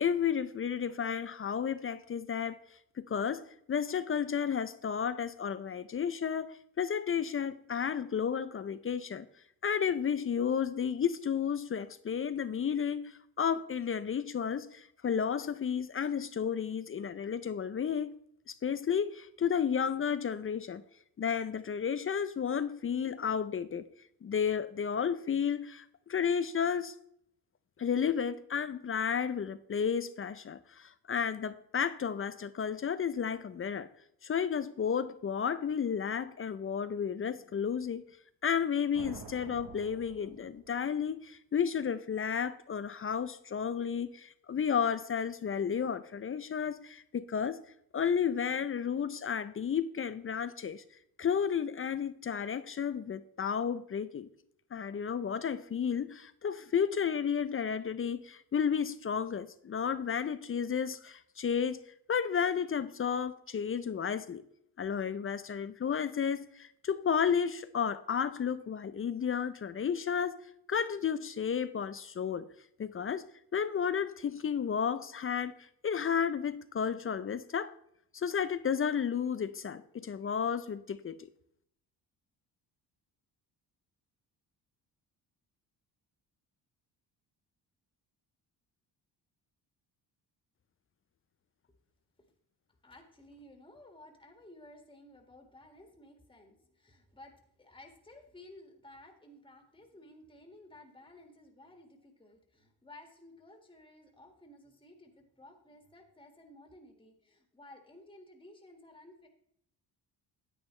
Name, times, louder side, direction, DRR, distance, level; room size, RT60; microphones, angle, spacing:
voice 1, 0.0-2.6 3.0-3.4 3.7-9.3 9.6-18.1 18.5-20.8 21.2-23.9 24.2-26.9 27.8-33.9 34.2-38.0 38.4-47.6 47.9-50.8 51.2-54.3 54.7-61.8 62.1-64.4 64.8-70.4 70.7-72.5 72.8-73.2 73.5-75.5 75.8-77.7 78.1-81.3, left 7 dB, 30° left, 14 dB, 0.5 m, -32 dB
sound 1, 38.9-41.1, right 6 dB, 60° right, 1.3 m, -49 dB
voice 2, 92.8-109.3, left 1 dB, 10° left, 3 dB, 1.8 m, -55 dB
9.7 x 8.8 x 3.2 m, 0.70 s
cardioid pair, 80°, 43 cm